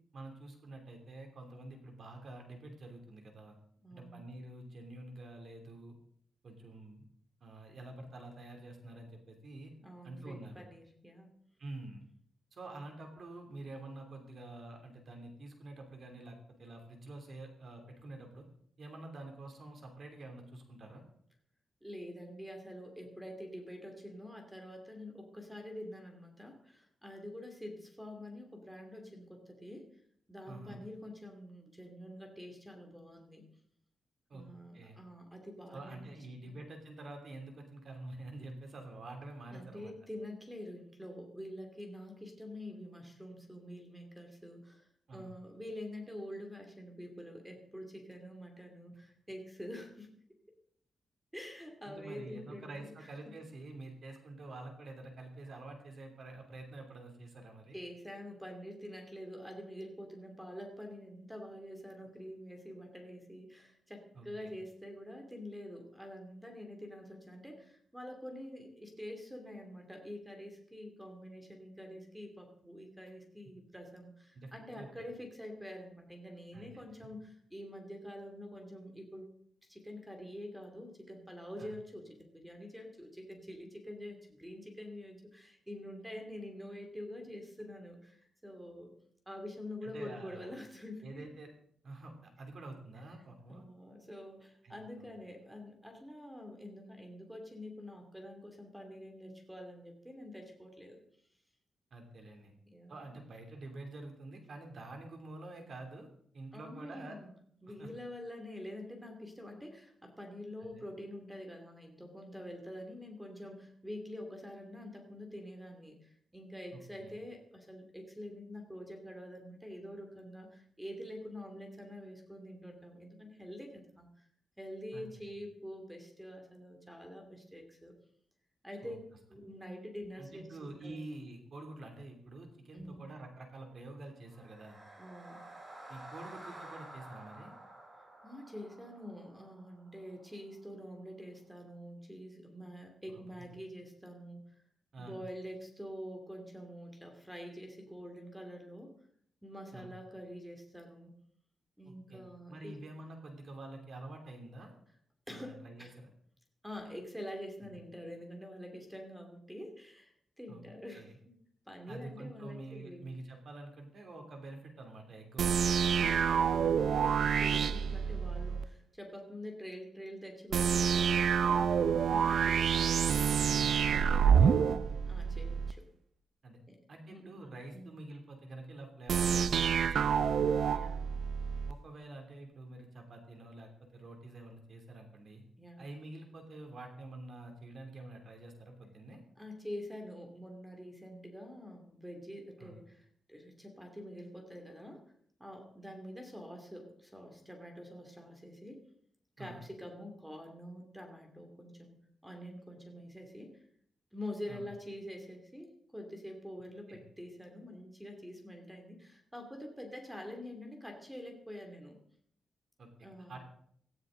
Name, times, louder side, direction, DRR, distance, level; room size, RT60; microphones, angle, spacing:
voice 1, 0.1-3.6 3.9-6.0 6.4-7.0 7.4-9.7 10.0-10.7 11.6-12.0 12.5-18.4 18.8-21.0 30.5-30.8 34.3-34.4 34.7-35.0 35.7-39.9 45.1-45.3 51.8-57.8 64.1-64.5 74.3-74.5 74.8-75.1 76.5-76.8 81.6-81.7 89.8-90.5 91.0-91.5 91.8-93.6 94.6-95.1 101.9-102.5 102.9-106.1 106.3-107.2 107.7-107.9 110.6-110.8 116.7-117.1 124.9-125.3 128.8-129.0 130.2-134.8 135.9-137.5 143.0-143.5 144.9-145.2 149.7-149.9 151.9-152.2 152.5-154.7 155.3-156.1 157.6-157.7 160.5-160.6 160.9-161.1 161.9-165.6 173.4-174.6 176.4-176.6 176.9-180.7 181.7-185.4 185.8-189.2 192.6-192.8 199.4-199.6 204.5-204.7 206.9-207.0 212.8-213.4, right 2 dB, 50° right, 3 dB, 3.0 m, -48 dB
voice 2, 3.8-4.2 9.8-11.3 21.8-29.9 30.3-33.4 34.3-36.0 36.3-36.6 39.5-50.1 51.3-53.3 57.7-79.3 79.7-88.9 89.3-91.2 93.5-101.0 102.4-103.1 106.5-107.3 107.6-124.2 124.6-127.9 128.6-129.0 129.3-131.0 132.7-133.1 135.0-135.4 138.2-144.4 145.0-148.9 149.4-151.1 151.8-152.8 155.3-155.9 156.6-161.4 161.7-163.1 166.0-171.7 172.1-173.5 175.1-175.9 176.7-176.8 177.1-177.2 177.7-178.0 180.7-181.0 185.6-185.9 189.4-195.0 195.4-198.8 199.4-202.0 202.2-203.6 204.1-212.0 213.0-213.4, equal, 5° right, 4 dB, 2.6 m, -46 dB
sound 1, 134.3-140.4, right 1 dB, 25° right, 3.8 m, -51 dB
sound 2, 165.4-168.7 170.5-175.7 179.1-181.7, right 7 dB, 65° right, 0.5 m, -28 dB
18.0 x 15.0 x 3.9 m, 0.64 s
wide cardioid pair, 140°, 0 cm